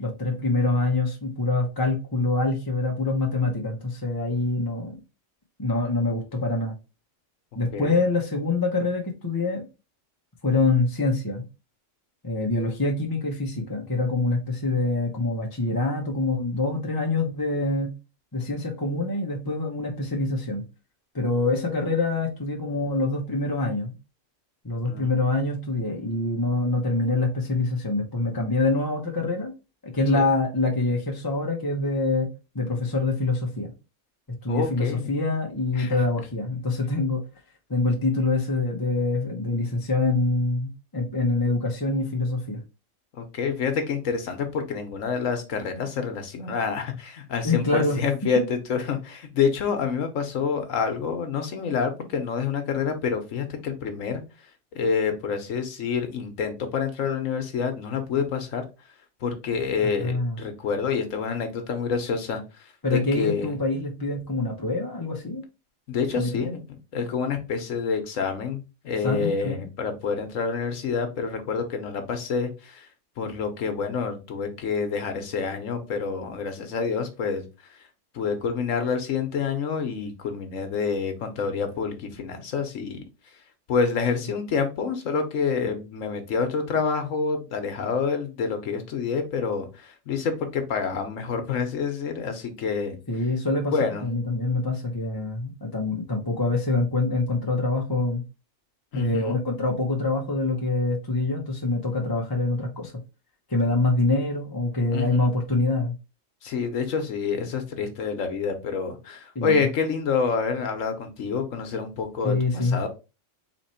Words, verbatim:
los tres primeros años, puro cálculo, álgebra, puros matemáticas, entonces ahí no, no, no me gustó para nada. Ok. Después, la segunda carrera que estudié fueron ciencias, eh, biología, química y física, que era como una especie de como bachillerato, como dos o tres años de, de ciencias comunes y después una especialización. Pero esa carrera estudié como los dos primeros años. Los dos primeros Mm, años estudié y no, no terminé la especialización. Después me cambié de nuevo a otra carrera, que es sí. la, la que yo ejerzo ahora, que es de, de profesor de filosofía. Estudié Ok. filosofía y pedagogía. Entonces tengo, tengo el título ese de, de- de licenciado en, en, en educación y filosofía. Ok, fíjate qué interesante porque ninguna de las carreras se relaciona al cien por Claro. ciento, fíjate tú. De hecho, a mí me pasó algo no similar porque no es una carrera, pero fíjate que el primer, eh, por así decir, intento para entrar a la universidad no la pude pasar porque eh, Ah. recuerdo, y esta es una anécdota muy graciosa, Pero de aquí en tu que país les piden como una prueba, algo así, de hecho, sí, similar. es como una especie de examen Examen, claro. eh, para poder entrar a la universidad, pero recuerdo que no la pasé por lo que, bueno, tuve que dejar ese año, pero gracias a Dios, pues pude culminarlo el siguiente año y culminé de Contaduría Pública y Finanzas y pues la ejercí un tiempo, solo que me metí a otro trabajo alejado del- de, lo que yo estudié, pero lo hice porque pagaban mejor, por así decir, así que, Sí, suele pasar, pues a bueno, mí también me pasa que ah, tam- tampoco a veces encuent- he encontrado trabajo eh, o he ujú, encontrado poco trabajo de lo que estudié yo, entonces me toca trabajar en otras cosas que me dan más dinero o que hay más ujú. oportunidades. Sí, de hecho sí, eso es triste de la vida, pero oye, Sí, qué lindo haber hablado contigo, conocer un poco de tu sí, sí. pasado.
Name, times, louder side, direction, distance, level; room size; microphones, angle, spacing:
voice 1, 0.0-5.0 5.6-6.7 7.5-9.6 10.4-11.4 12.2-17.9 18.3-20.6 21.1-23.9 24.6-29.5 29.8-32.3 32.5-33.7 34.4-37.2 37.7-42.6 47.4-48.0 60.0-60.4 62.8-65.4 66.2-66.5 69.0-69.7 93.1-98.2 98.9-102.9 103.5-105.9 109.3-109.7 112.2-112.8, left 2 dB, 20° left, 0.9 m, -25 dB
voice 2, 34.5-35.1 35.7-36.0 43.1-54.2 54.7-58.6 59.2-63.5 65.9-72.9 73.2-77.7 78.1-83.0 83.7-93.0 93.7-94.0 98.9-99.4 104.9-105.3 106.4-112.9, left 5 dB, 90° left, 1.3 m, -28 dB
4.2 x 3.0 x 4.2 m
omnidirectional pair, 1.3 m